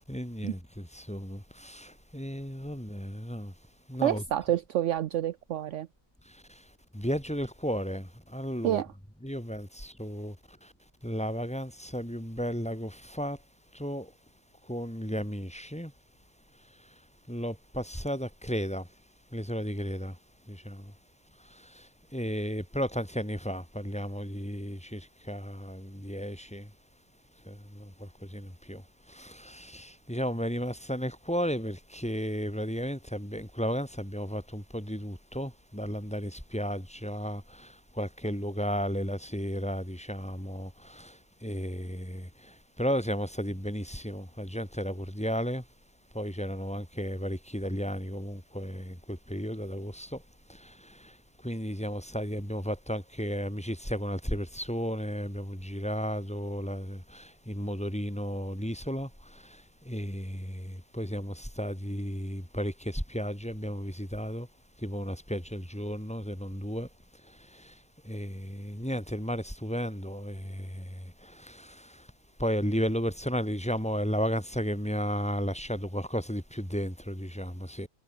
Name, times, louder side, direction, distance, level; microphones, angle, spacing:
voice 1, 0.1-3.5 3.9-4.2 6.3-6.6 6.9-8.8 9.2-10.7 11.0-13.4 13.7-14.1 14.7-15.9 17.3-18.9 19.3-20.2 20.5-20.9 21.5-26.7 27.5-28.8 29.1-45.6 46.1-50.2 50.5-51.2 51.4-64.5 64.8-66.9 67.3-67.7 68.0-72.1 72.4-77.9, equal, 5° left, 3.7 m, -34 dB
voice 2, 4.0-5.9 8.6-8.9, right 12 dB, 65° right, 0.9 m, -28 dB
omnidirectional pair, 1.5 m